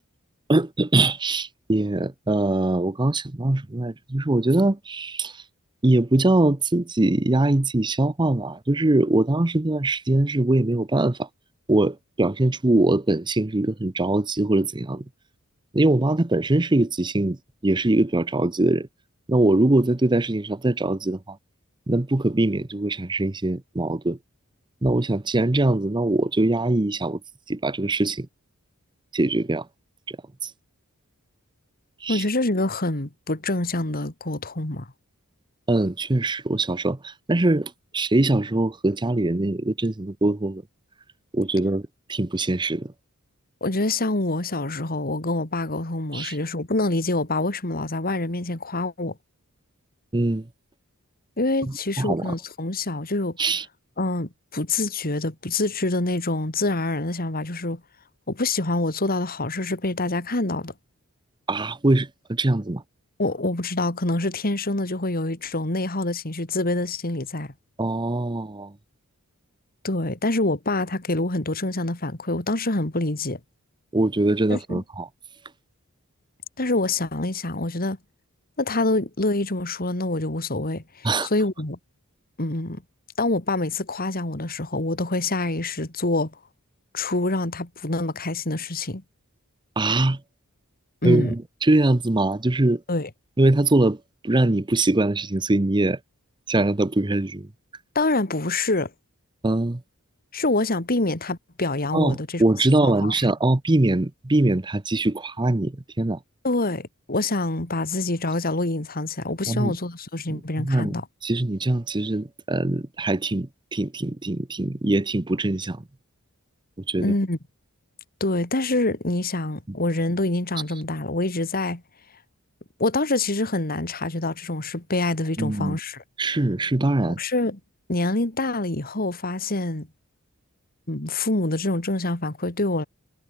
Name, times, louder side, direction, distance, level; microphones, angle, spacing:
voice 1, 0.5-5.4 5.8-11.3 11.7-15.0 15.7-17.4 17.6-18.9 19.3-21.4 21.9-24.2 24.8-27.2 27.5-28.3 29.1-29.7 30.1-30.2 30.4-30.5 32.0-32.2 35.7-40.6 41.3-42.9 46.1-46.4 50.1-50.5 52.0-52.3 53.4-53.6 61.5-62.8 67.8-68.7 73.9-75.1 81.0-81.3 89.8-90.2 91.0-92.8 93.4-96.0 96.5-97.5 99.4-99.8 101.9-106.2 109.5-109.7 110.3-110.9 111.2-115.8 116.9-117.1 125.4-125.8 126.2-127.2, right 2 dB, 20° right, 0.8 m, -22 dB
voice 2, 32.1-34.9 43.6-49.2 51.4-53.4 54.0-57.8 58.3-60.7 63.2-67.5 69.8-73.4 74.5-74.8 76.6-78.0 78.6-81.8 82.4-82.8 83.2-86.3 86.9-89.0 91.0-91.3 92.9-93.1 97.9-98.9 100.3-102.4 102.8-103.1 106.4-111.0 117.0-117.4 118.2-121.8 122.8-126.0 127.2-127.6 127.9-129.9 130.9-132.8, left 2 dB, 40° left, 2.6 m, -26 dB
head